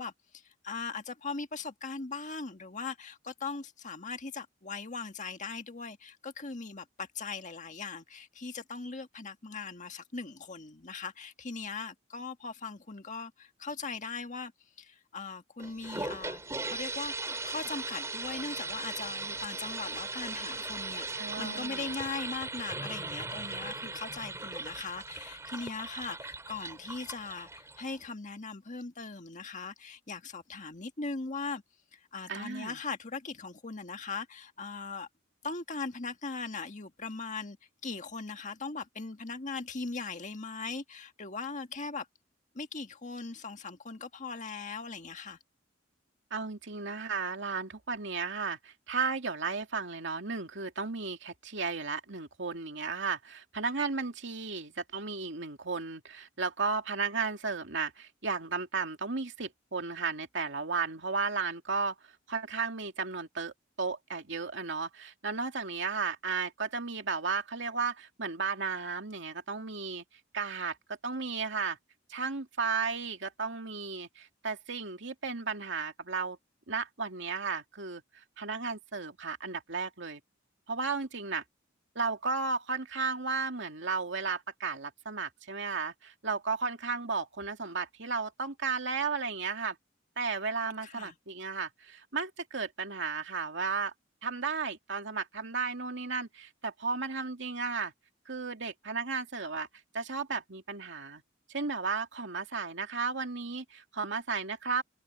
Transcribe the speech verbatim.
แบบอ่าอาจจะพอมีประสบการณ์บ้างหรือว่าก็ต้องสามารถที่จะไว้วางใจได้ด้วยก็คือมีแบบปัจจัยหลายๆอย่างที่จะต้องเลือกพนักงานมาสักหนึ่งคนนะคะทีเนี้ยก็พอฟังคุณก็เข้าใจได้ว่าอ่าคุณมีอ่าเขาเรียกว่าข้อจำกัดด้วยเนื่องจากว่าอาจจะอยู่ต่างจังหวัดแล้วการหาคนเนี่ยใชมันก็ไม่ได้่ง่ายมากนักอะไรอย่างเงี้ยตรงเนี้ยคือเข้าใจคุณอะนะคะทีเนี้ยค่ะก่อนที่จะให้คำแนะนำเพิ่มเติมนะคะอยากสอบถามนิดหนึ่งว่าอ่าตอาอนเนี้ยค่ะธุรกิจของคุณอะนะคะอ่าต้องการพนักงานน่ะอยู่ประมาณกี่คนนะคะต้องแบบเป็นพนักงานทีมใหญ่เลยไหมหรือว่าแค่แบบไม่กี่คนสองถึงสามคนก็พอแล้วอะไรอย่างเงี้ยค่ะเอาจริงๆนะคะร้านทุกวันเนี้ยค่ะถ้าเดี๋ยวไล่ให้ฟังเลยเนาะหนึ่งคือต้องมีแคชเชียร์อยู่แล้วหนึ่งคนอย่างเงี้ยค่ะพนักงานบัญชีจะต้องมีอีกหนึ่งคนแล้วก็พนักงานเสิร์ฟน่ะอย่างต่ำๆต้องมีสิบคนค่ะในแต่ละวันเพราะว่าร้านก็ค่อนข้างมีจำนวนเตอะโต๊ะอะเยอะอะเนาะแล้วนอกจากนี้อะค่ะอาก็จะมีแบบว่าเขาเรียกว่าเหมือนบาร์น้ำอย่างเงี้ยก็ต้องมีการ์ดก็ต้องมีค่ะ ช่างไฟก็ต้องมีแต่สิ่งที่เป็นปัญหากับเราณวันเนี้ยค่ะคือพนักงานเสิร์ฟค่ะอันดับแรกเลยเพราะว่าเอาจริงๆน่ะเราก็ค่อนข้างว่าเหมือนเราเวลาประกาศรับสมัครใช่ไหมคะเราก็ค่อนข้างบอกคุณสมบัติที่เราต้องการแล้วอะไรอย่างเงี้ยค่ะแต่เวลามาสค่ะมัครจริงอะค่ะมักจะเกิดปัญหาค่ะว่าทำได้ตอนสมัครทำได้นู่นนี่นั่นแต่พอมาทำจริงอะค่ะคือเด็กพนักงานเสิร์ฟอะจะชอบแบบมีปัญหา เช่นแบบว่าขอมาสายนะคะวันนี้ขอมาสายนะครับ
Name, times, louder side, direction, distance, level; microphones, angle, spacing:
voice 1, 0.0-14.5 14.8-17.1 17.4-31.6 31.9-35.1 35.4-37.6 37.8-42.1 42.5-45.4 90.8-91.1, left 4 dB, 40° left, 1.7 m, -40 dB
sound 1, 15.6-28.1, right 3 dB, 15° right, 5.2 m, -38 dB
voice 2, 21.1-21.9 32.3-32.8 46.3-61.9 62.3-70.0 70.3-70.8 71.0-71.8 72.1-76.4 76.7-80.2 80.7-81.4 81.9-89.8 90.2-93.9 94.2-97.9 98.3-99.7 99.9-101.2 101.5-104.8, right 4 dB, 70° right, 2.7 m, -34 dB
head